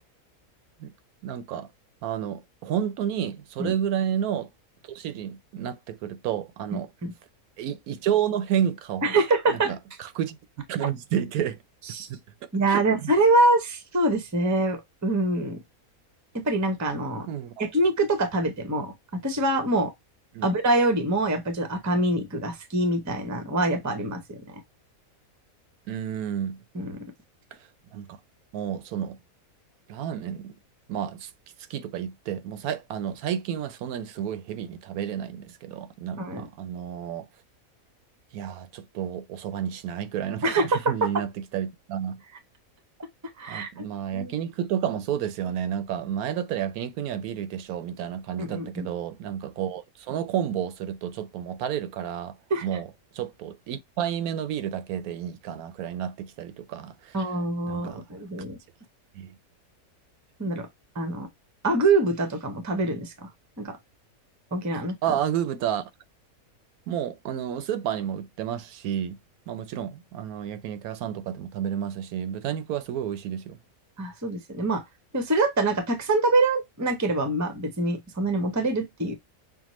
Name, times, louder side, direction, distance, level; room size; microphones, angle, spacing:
voice 1, 1.2-1.7 2.0-4.5 4.8-6.9 7.6-9.1 9.5-10.4 10.7-11.6 12.1-12.2 12.7-13.1 17.3-17.5 20.3-20.5 25.9-26.6 27.9-28.2 28.5-29.2 29.9-30.5 30.9-31.3 31.7-37.3 38.3-42.2 43.5-52.4 52.6-52.9 53.1-57.2 57.7-58.0 59.1-59.3 64.7-65.9 66.9-69.2 69.5-73.6, right 9 dB, 85° right, 1.1 m, -31 dB
voice 2, 6.7-7.1 9.0-9.7 11.9-12.1 12.5-15.6 16.3-17.3 17.6-19.9 20.4-24.4 26.7-27.0 36.2-36.5 40.4-41.1 43.4-43.7 44.1-44.3 48.4-48.9 52.5-52.6 57.1-58.6 60.4-60.7 60.9-61.3 61.6-63.3 63.6-63.8 64.5-65.0 74.0-74.8 75.1-79.1, right 2 dB, 20° right, 0.5 m, -25 dB
5.8 x 2.1 x 3.0 m
omnidirectional pair, 1.5 m